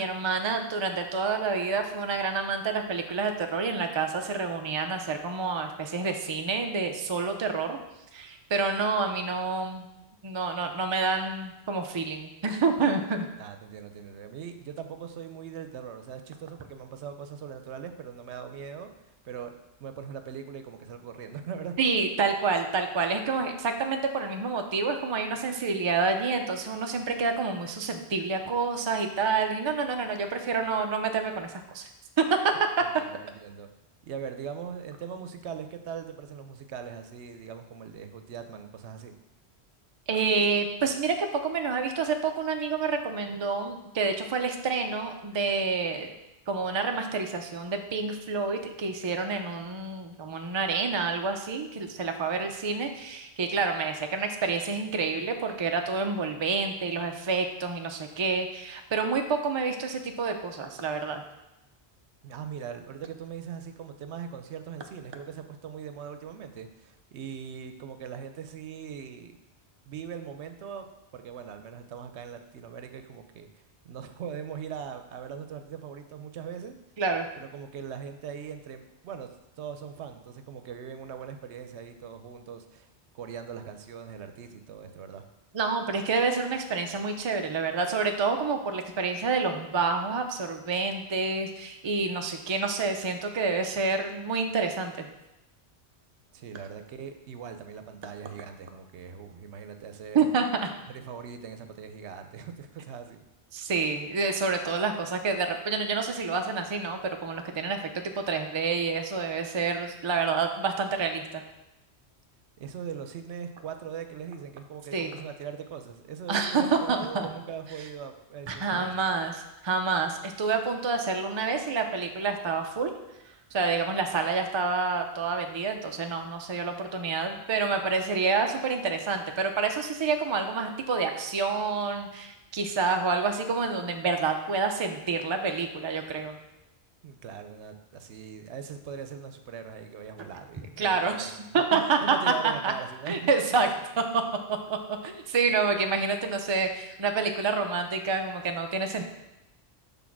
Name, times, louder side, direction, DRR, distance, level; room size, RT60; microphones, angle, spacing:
voice 1, 0.0-7.8 8.1-9.9 10.2-13.3 21.8-31.9 32.2-32.7 40.1-46.1 46.5-61.2 77.0-77.3 85.5-95.1 100.1-100.7 103.5-111.4 114.9-115.1 116.3-117.3 118.5-122.9 123.5-136.4 140.8-142.2 142.6-142.7 143.1-143.7 144.1-144.2 144.5-149.1, right 4 dB, 35° right, 5 dB, 0.4 m, -28 dB
voice 2, 13.4-19.5 19.8-21.8 32.8-33.7 34.0-39.1 62.2-69.4 69.9-70.9 71.1-76.8 77.4-79.3 79.6-82.9 83.1-85.3 96.3-100.3 100.9-103.2 112.6-119.0 137.0-141.3 141.5-143.3, right 7 dB, 85° right, 7 dB, 0.9 m, -40 dB
6.3 x 3.5 x 5.9 m, 0.93 s
omnidirectional pair, 1.1 m